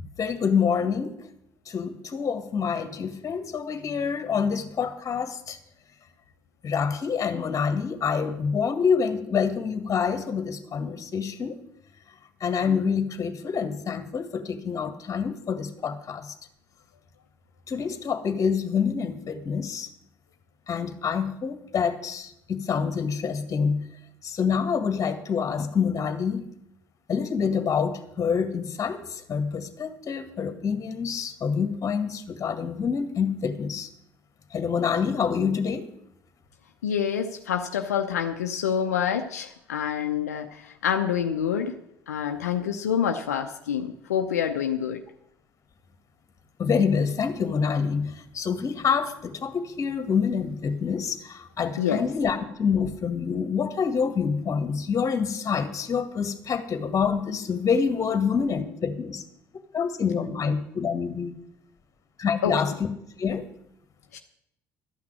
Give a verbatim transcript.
Very good morning to two of my dear friends over here on this podcast, Rakhi and Monali. I warmly wel- welcome you guys over this conversation, and I'm really grateful and thankful for taking out time for this podcast. Today's topic is women and fitness, and I hope that it sounds interesting. So now I would like to ask Monali a little bit about her insights, her perspective, her opinions, her viewpoints regarding women and fitness. Hello, Monali, how are you today? Yes, first of all, thank you so much. And uh, I'm doing good. And thank you so much for asking. Hope we are doing good. Very well, thank you, Monali. So we have the topic here, women and fitness. I'd kindly Yes. like to know from you, what are your viewpoints, your insights, your perspective about this very word, women and fitness? What comes in your mind? Could I maybe kindly ask you Okay. to share?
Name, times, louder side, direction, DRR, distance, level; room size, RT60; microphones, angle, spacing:
voice 1, 0.2-1.2 1.7-5.6 6.6-11.6 12.4-16.3 17.7-19.9 20.7-23.8 24.2-26.5 27.1-33.9 34.5-35.9 46.6-59.2 59.7-61.3 62.2-62.7 63.2-63.5, left 6 dB, 40° left, 8 dB, 1.9 m, -27 dB
voice 2, 36.8-41.8 42.1-45.0 51.8-52.0 62.4-62.6 64.1-64.2, left 8 dB, 90° left, 4 dB, 0.7 m, -27 dB
13.0 x 6.0 x 9.7 m, 0.76 s
hypercardioid pair, 60°, 8 cm